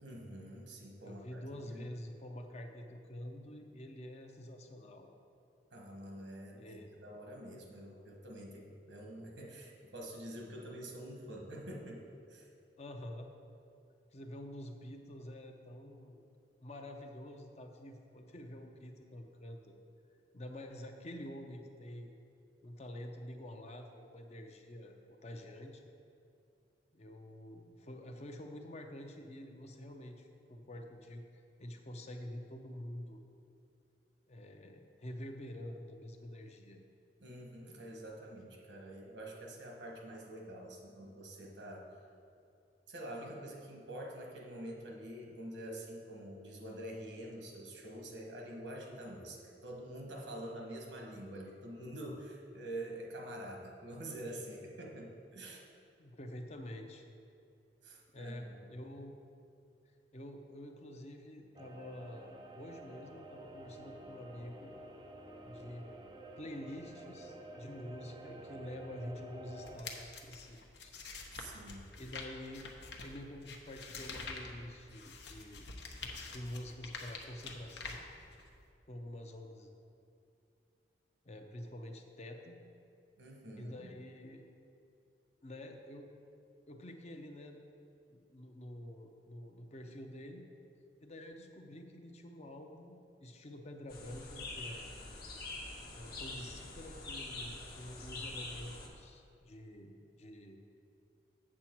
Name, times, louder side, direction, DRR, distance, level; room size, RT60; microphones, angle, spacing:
voice 1, 0.0-1.4 1.7-1.9 5.7-12.0 12.3-12.5 37.2-41.9 42.9-55.7 57.8-58.5 71.3-71.9 83.2-83.9, right 1 dB, 90° right, 0 dB, 1.3 m, -46 dB
voice 2, 1.0-5.1 6.6-6.9 12.8-13.3 14.1-16.2 16.6-19.7 20.3-22.1 22.6-25.0 25.2-25.8 26.9-33.2 34.3-36.8 56.0-57.1 58.1-59.2 59.9-64.7 65.4-65.9 66.4-70.9 72.0-72.7 73.0-75.7 76.3-78.0 78.9-79.7 81.2-82.6 83.6-84.4 85.4-86.1 86.7-87.6 88.1-90.5 91.0-94.9 95.9-99.9 100.2-100.6, left 1 dB, 40° left, 4 dB, 0.6 m, -47 dB
sound 1, 61.6-69.8, right 1 dB, 25° right, 0.5 m, -50 dB
sound 2, 69.6-78.6, left 4 dB, 75° left, 0.9 m, -47 dB
sound 3, 93.9-98.9, left 2 dB, 55° left, 1.2 m, -45 dB
7.4 x 7.1 x 4.5 m, 2.5 s
head